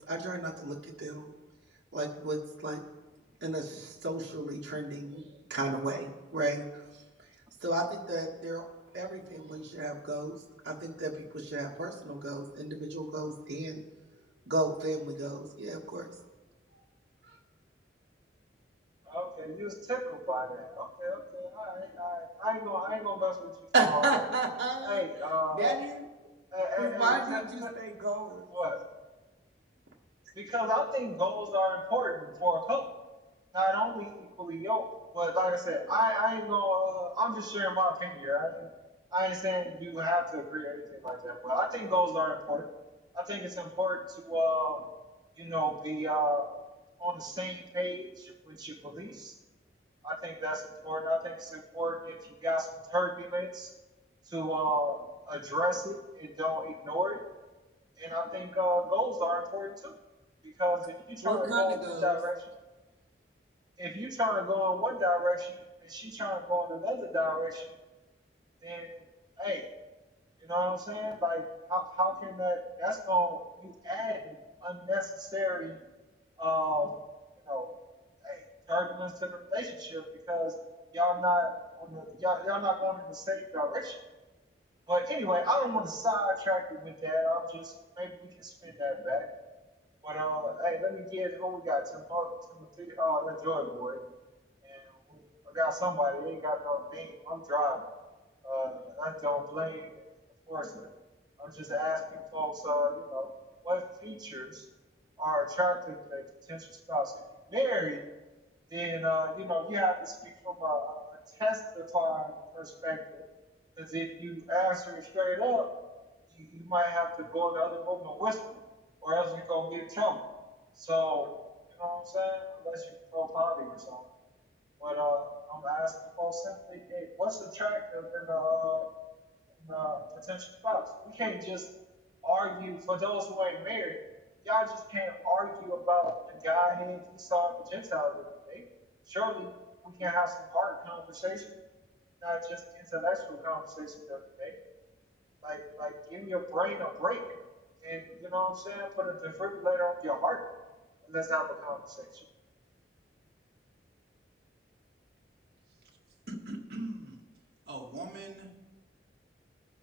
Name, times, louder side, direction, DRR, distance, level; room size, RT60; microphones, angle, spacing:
voice 1, 0.0-1.3 1.9-2.8 3.4-5.2 5.5-6.1 6.3-6.8 7.6-8.6 8.9-10.3 10.6-13.8 14.5-16.1 17.2-17.4 23.7-25.0 25.5-26.0 26.8-28.5 61.2-62.1, right 2 dB, 85° right, -5 dB, 1.3 m, -33 dB
voice 2, 19.1-23.5 23.9-24.2 24.8-25.8 26.5-27.7 28.5-28.8 30.4-32.8 33.5-34.8 35.1-38.7 39.1-42.6 43.1-44.0 44.3-44.8 45.4-46.6 47.0-49.3 50.0-52.2 52.4-53.7 54.3-55.0 55.3-57.2 58.0-59.9 60.6-62.3 63.8-67.6 68.6-69.0 69.4-69.6 70.4-71.4 71.7-74.1 74.6-75.8 76.4-76.9 77.5-77.7 78.2-78.4 78.7-80.5 80.9-81.5 81.8-83.9 84.9-89.2 90.0-92.3 92.6-94.0 94.6-95.2 95.5-97.8 98.4-99.9 100.5-100.9 101.4-103.3 103.6-104.6 105.2-106.2 106.5-107.1 107.5-108.0 108.7-110.1 110.4-113.2 113.8-115.6 116.5-118.6 119.0-120.2 120.8-121.3 121.8-124.0 124.8-128.8 129.6-130.8 131.1-131.6 132.2-134.0 134.4-136.0 136.4-138.6 139.1-139.5 139.8-141.4 142.2-144.5 145.4-147.2 147.8-150.4 151.1-152.1, left 1 dB, 25° right, -2 dB, 1.3 m, -32 dB
voice 3, 156.3-157.2 157.7-158.6, right 1 dB, 60° right, -1 dB, 1.8 m, -40 dB
21.5 x 7.3 x 3.0 m, 1.2 s
head